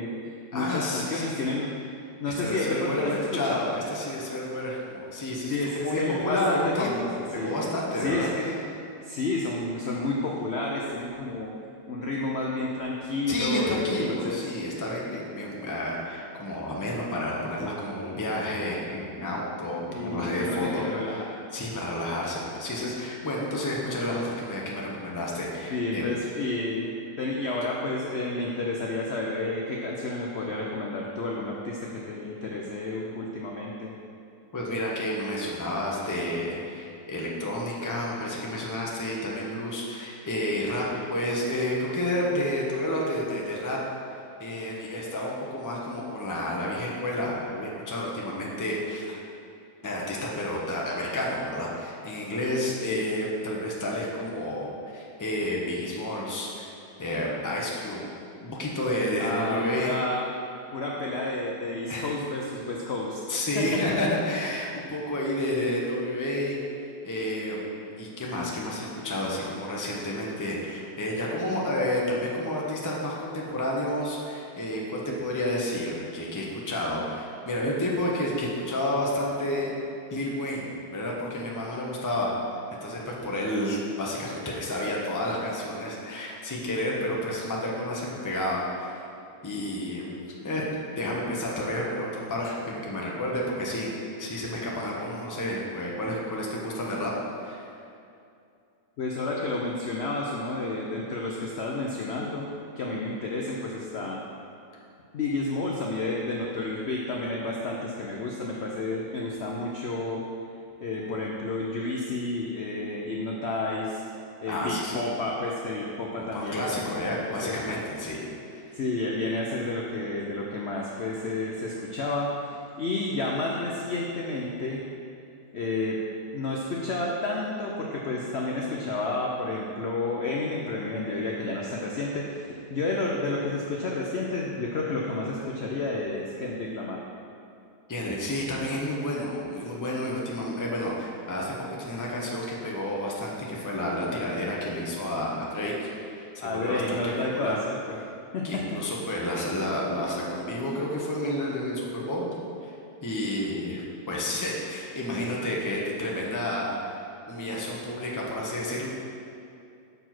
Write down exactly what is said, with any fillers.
Ah, sí, creo que sí. No sé Esta si de sí es pronto buena, la la has he escuchado. escuchado. Esta sí es ver- buena, como, sí, sí, Sí, es es, es muy que popular en TikTok. justamente, Pegó sí, bastante, sí, es ¿verdad? que sí, son, son muy populares, tienen como un ritmo más bien Sí, bien tranquilo, tranquilo, entonces, sí, está bien, bien, bien, ah, como ameno para ponerla como en un viaje en, en auto, sí, ponerla de completamente fondo. relajante. Sí, para relajarse. Bueno, sí, eso es. Bueno, entonces escucharé las otras que me, que me recomendaste. Sí, Em, entonces, y, ven, y ahora pues eh, me interesaría saber eh, qué canciones me podría recomendar tú, algún artista que te interese últimamente. pues mira que me mencionabas de electrónica, me parece que mencionaste, y también blues, eh, rap. Pues eh, creo que de, de, te voy a hablar de, de, de rap. Eh, estaba un poco más como con la, la vieja escuela. Había escuchado últimamente eh, artistas, pero ta- americanos, ¿verdad? En inglés, eh, tal vez tales como eh, Biggie Smalls, eh, Ice Cube, un poquito de, de N Ah, W A. pura, pura pelea de, de East Coast versus West Coast. Sí, un poco ahí de, de N W A. eh, ¿Y qué más? ¿Qué más he escuchado así como recientemente? Eh, ya como, eh, tal vez como artistas más contemporáneos, eh, ¿cuál te podría decir que, que he escuchado? Mira, había un tiempo que, que escuchaba bastante Lil Wayne, ¿verdad? Porque a mi hermano le gustaba. Entonces, pues por él básicamente me sabía todas las canciones sin querer, pero pues más de algunas se me pegaban. Y eh, déjame pensar tal vez algún otro par que, que me recuerde, porque sí, sí se me escapan algunos, no sé, eh, ¿cuáles, cuáles te gustan de rap? Pues ahora que lo mencionabas, uno de, de entre los que estabas mencionando, que a mí me interesen, pues está Biggie Smalls. A mí de, de Notorious Big también hay bastantes que me gustan, me parece, me gusta mucho, eh, por ejemplo, Juicy, eh, Hypnotize, eh, Ah, Big sí, sí, Popa, pues de Big Popa Popa, un también es clásico, ya, como, básicamente, sí. sí, viene a ser de lo que, de lo que más pues se se escuchaba. Y ya más recientemente, eh, no escuchaba tanto porque pues también escuchaba, por ejemplo, Eminem, pero Eminem yo diría que ya no es tan reciente. Yo de lo, de lo que se escucha reciente, yo creo que lo que más escucharía es Kendrick Lamar. Kendrick, sí, también es muy bueno, es muy bueno y última, eh, bueno, hace poco tenía una canción que pegó bastante, que fue la, la tiradera que le hizo a, a Drake, se A volvió Drake, bastante no, tal cual, popular, tal cual. que incluso pues la, la, la sacó en vivo, creo que fue en el, en el Super Bowl. Y pues imagínate que tremenda humillación pública, por así decirlo.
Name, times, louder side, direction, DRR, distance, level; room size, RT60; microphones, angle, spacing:
voice 1, 0.0-1.7 2.2-3.8 5.5-7.6 8.0-8.6 9.0-11.5 11.9-14.4 19.9-21.3 25.7-33.9 40.9-41.0 52.9-53.0 59.2-60.2 60.7-63.2 63.5-64.0 99.0-102.5 102.8-104.2 105.1-110.3 110.8-114.0 114.4-117.6 118.7-124.8 125.5-126.0 126.3-137.0 146.4-148.0 148.3-148.8, left 2 dB, 70° left, -2 dB, 0.6 m, -30 dB
voice 2, 0.5-1.4 2.3-8.3 13.3-21.2 21.5-26.0 34.5-43.8 44.4-49.1 49.8-56.7 57.0-58.1 58.4-60.0 61.9-62.2 63.3-66.6 67.0-79.7 80.1-82.3 82.8-89.0 89.4-97.7 114.4-115.0 116.3-118.8 137.9-147.6 148.4-152.8 153.0-158.9, left 1 dB, 20° left, -3 dB, 0.6 m, -30 dB
6.7 x 4.7 x 5.9 m, 2.5 s
omnidirectional pair, 1.9 m